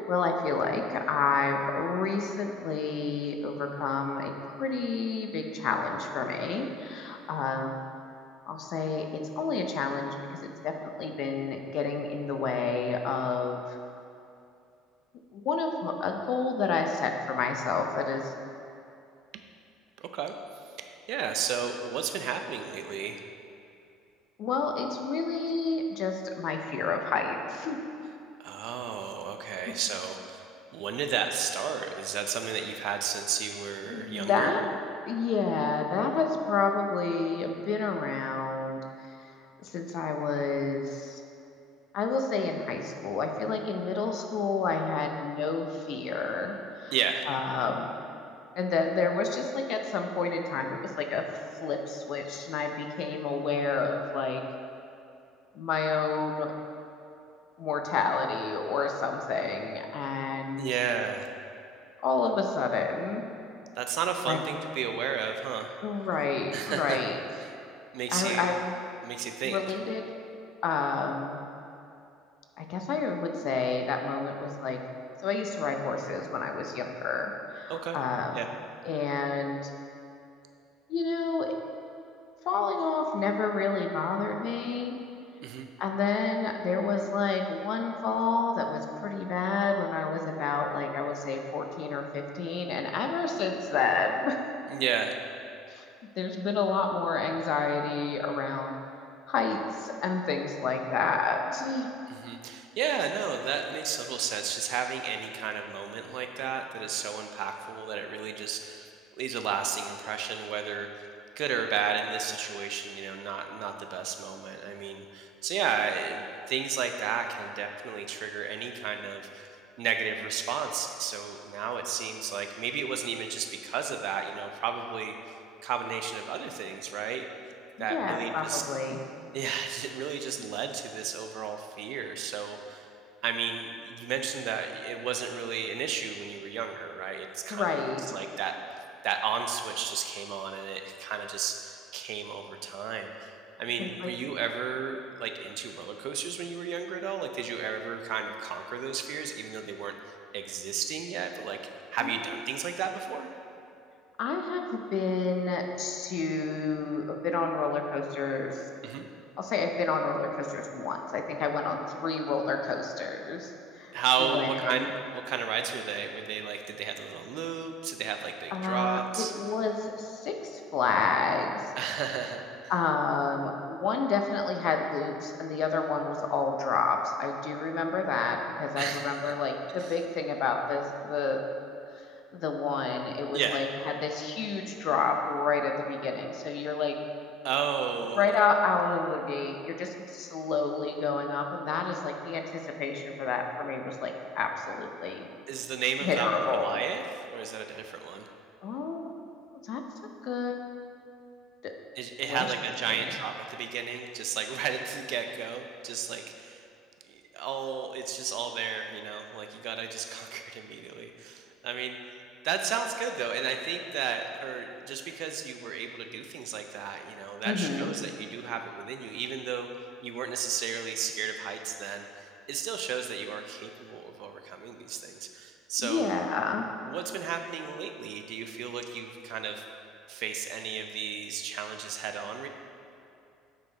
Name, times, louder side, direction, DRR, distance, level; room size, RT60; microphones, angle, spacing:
voice 1, 0.1-7.8 8.5-10.4 10.6-13.8 15.3-18.3 24.4-27.8 33.9-34.6 35.1-38.8 39.2-39.3 39.6-41.2 41.9-46.5 46.8-47.0 47.3-47.9 48.6-51.2 51.6-54.4 55.5-56.5 57.6-60.7 62.0-63.2 64.3-64.4 65.8-67.2 68.1-68.7 69.4-70.0 70.6-71.4 72.6-74.8 75.2-78.4 78.8-79.7 80.9-81.5 82.5-84.9 85.8-94.4 95.7-95.8 96.2-98.7 99.3-101.9 127.8-129.0 137.5-138.0 143.8-144.1 152.0-152.2 154.2-158.6 159.4-164.9 168.5-171.7 172.7-181.4 182.0-182.1 182.3-187.0 188.1-195.3 196.0-196.8 198.6-199.1 199.6-199.8 200.2-200.6 201.6-201.7 202.3-202.5 202.9-203.1 217.4-217.9 225.8-226.6, left 5 dB, 60° left, 5 dB, 0.6 m, -30 dB
voice 2, 20.0-20.3 20.7-23.2 28.4-30.4 30.7-34.7 46.9-47.3 60.6-61.3 63.7-65.7 66.5-67.0 67.4-67.5 67.9-68.5 69.0-69.8 77.7-78.0 78.3-78.5 85.4-85.7 94.7-95.2 102.1-108.9 109.2-111.1 111.4-119.5 119.8-125.4 125.6-127.3 127.8-128.6 129.3-132.9 133.2-137.7 138.1-149.9 150.3-151.6 151.9-153.3 158.8-159.1 163.9-169.3 171.8-172.4 178.8-179.3 179.8-180.0 183.3-183.6 187.4-188.2 195.5-197.0 197.3-198.3 202.0-206.6 207.1-212.0 212.4-219.7 220.0-226.1 226.9-229.6 230.1-232.5, right 8 dB, 70° right, 7 dB, 0.5 m, -33 dB
9.0 x 3.9 x 4.0 m, 2.6 s
cardioid pair, 145°, 0 cm